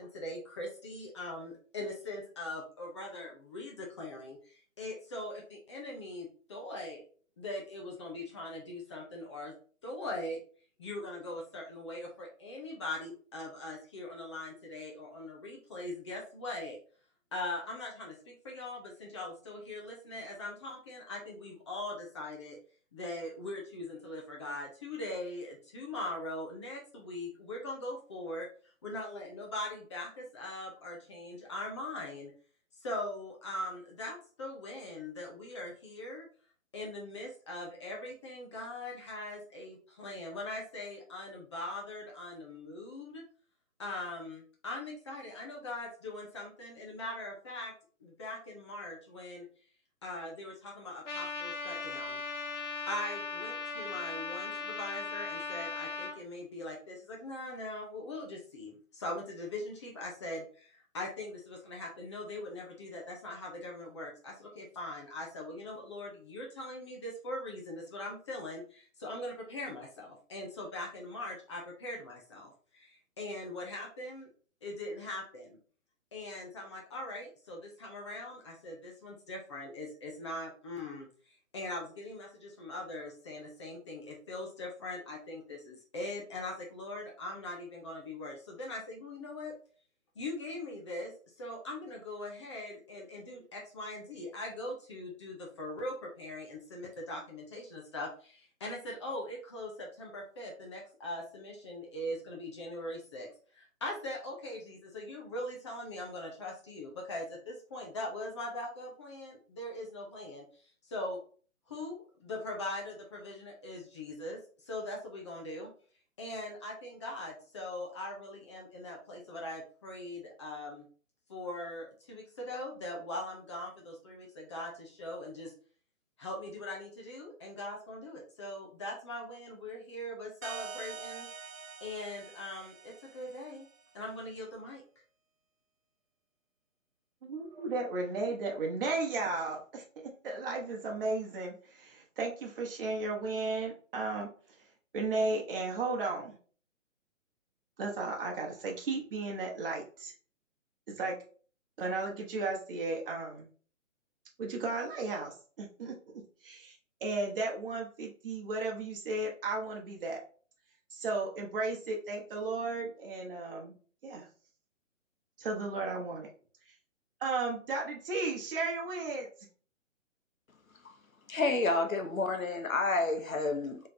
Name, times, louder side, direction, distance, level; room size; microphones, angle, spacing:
voice 1, 0.0-7.0 7.4-9.5 9.8-10.4 10.8-16.8 17.3-22.6 22.9-28.5 28.8-32.3 32.8-36.3 36.7-43.2 43.8-47.7 48.0-49.4 50.0-52.2 52.9-74.3 74.6-75.6 76.1-81.1 81.5-89.5 90.2-110.5 110.8-111.2 111.7-115.7 116.2-120.9 121.3-125.5 126.2-131.3 131.8-133.7 133.9-134.8, left 1 dB, 20° left, 0.7 m, -41 dB
Trumpet, 51.1-56.2, left 4 dB, 65° left, 1.3 m, -38 dB
sound 1, 130.4-133.8, right 5 dB, 80° right, 0.7 m, -45 dB
voice 2, 137.2-144.3 144.9-146.4 147.8-150.1 150.9-151.2 151.8-153.5 154.4-156.0 156.4-156.8 157.0-160.2 160.9-163.7 164.0-164.3 165.4-166.3 167.2-169.3, right 3 dB, 45° right, 1.1 m, -34 dB
voice 3, 171.3-173.9, left 3 dB, 85° left, 0.9 m, -30 dB
3.9 x 3.3 x 2.7 m
figure-of-eight pair, 145°, 40 cm